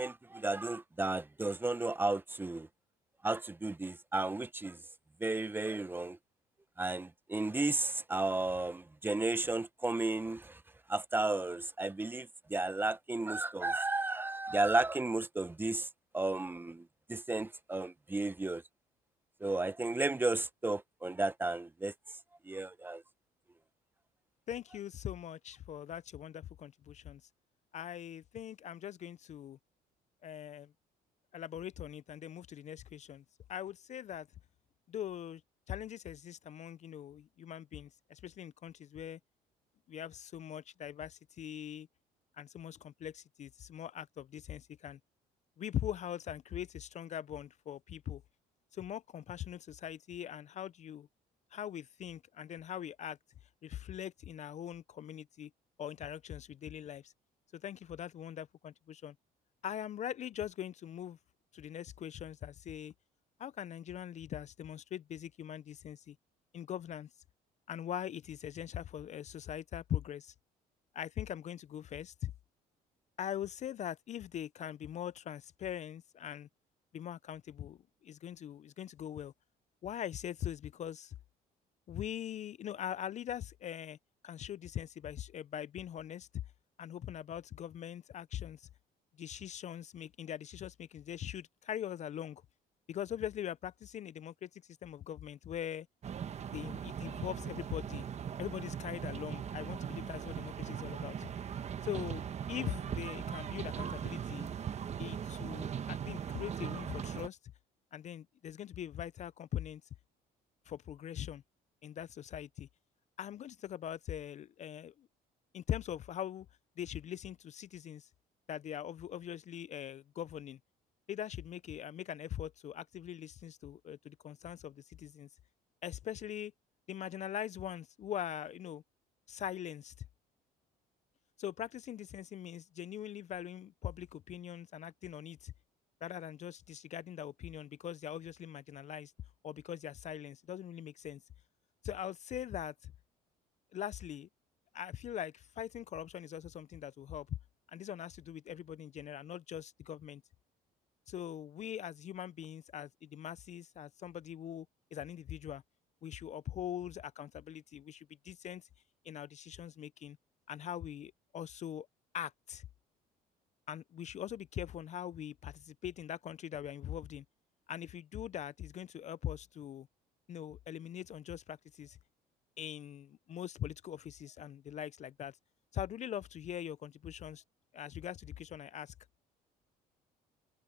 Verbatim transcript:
many people that don't that does not know how to how to do this, and which is very very wrong. And in this um generation coming after us, I believe they are lacking most of they are lacking most of these um decent um behaviors. So I think let me just stop on that and let's hear others. Thank you so much for that, your wonderful contributions. I think I'm just going to um, elaborate on it and then move to the next questions. I would say that though challenges exist among you know human beings, especially in countries where we have so much diversity and so much complexity, it's a small act of decency can ripple out and create a stronger bond for people. So more compassionate society and how do you how we think and then how we act reflect in our own community or interactions with daily lives. So thank you for that wonderful contribution. I am rightly just going to move to the next questions that say how can Nigerian leaders demonstrate basic human decency in governance and why it is essential for uh, societal progress? I think I'm going to go first. I would say that if they can be more transparent and be more accountable, it's going to it's going to go well. Why I said so is because we, you know, our, our leaders uh, can show decency by sh- uh, by being honest and open about government actions, decisions make in their decisions making. They should carry us along, because obviously we are practicing a democratic system of government where the, it involves everybody. Everybody's carried along. I want to believe that's what democracy is all about. So if they can build accountability, it will, I think, create a room for trust, and then there's going to be a vital component for progression in that society. I'm going to talk about uh, uh, in terms of how they should listen to citizens that they are obvi- obviously uh, governing. Leaders should make a uh, make an effort to actively listen to uh, to the concerns of the citizens, especially the marginalized ones who are you know silenced. So practicing decency means genuinely valuing public opinions and acting on it rather than just disregarding their opinion because they are obviously marginalized or because they are silenced. It doesn't really make sense. So I would say that lastly, I feel like fighting corruption is also something that will help. And this one has to do with everybody in general, not just the government. So we as human beings, as the masses, as somebody who is an individual, we should uphold accountability. We should be decent in our decisions making and how we also act. And we should also be careful on how we participate in that country that we are involved in. And if we do that, it's going to help us to you know eliminate unjust practices in most political offices and the likes like that. So I'd really love to hear your contributions as regards to the question I ask.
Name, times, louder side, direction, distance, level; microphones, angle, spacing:
voice 1, 0.0-2.7 3.2-4.8 5.2-6.2 6.8-10.6 10.9-15.9 16.1-18.6 19.4-21.9 22.4-23.0, right 2 dB, 10° right, 0.7 m, -33 dB
voice 2, 24.5-27.2 27.7-29.6 30.2-30.7 31.3-34.3 34.9-35.4 35.7-39.2 39.9-41.9 42.4-45.0 45.6-48.2 48.7-51.1 51.5-53.2 53.6-55.5 55.8-57.1 57.5-59.2 59.6-61.2 61.5-62.9 63.4-66.2 66.5-67.1 67.7-70.3 70.9-72.3 73.2-76.5 76.9-79.3 79.8-81.1 81.9-84.0 84.2-86.4 86.8-88.7 89.2-92.4 92.9-95.9 96.5-98.1 98.4-101.3 101.8-104.5 105.0-107.4 107.9-109.8 110.7-111.4 111.8-112.7 113.2-115.1 115.5-116.5 116.8-118.1 118.5-120.6 121.1-125.3 125.8-126.5 126.9-128.8 129.3-130.0 131.4-135.5 136.0-139.1 139.4-141.2 141.8-142.9 143.7-144.3 144.7-147.4 147.7-150.2 151.1-154.7 154.9-155.6 156.0-158.7 159.0-160.2 160.5-161.9 162.1-162.7 163.7-167.2 167.7-169.9 170.3-172.0 172.6-175.4 175.7-177.4 177.7-178.9, left 10 dB, 45° left, 0.4 m, -42 dB
sound 1, 96.0-107.3, right 8 dB, 40° right, 1.2 m, -39 dB
cardioid pair, 110°, 17 cm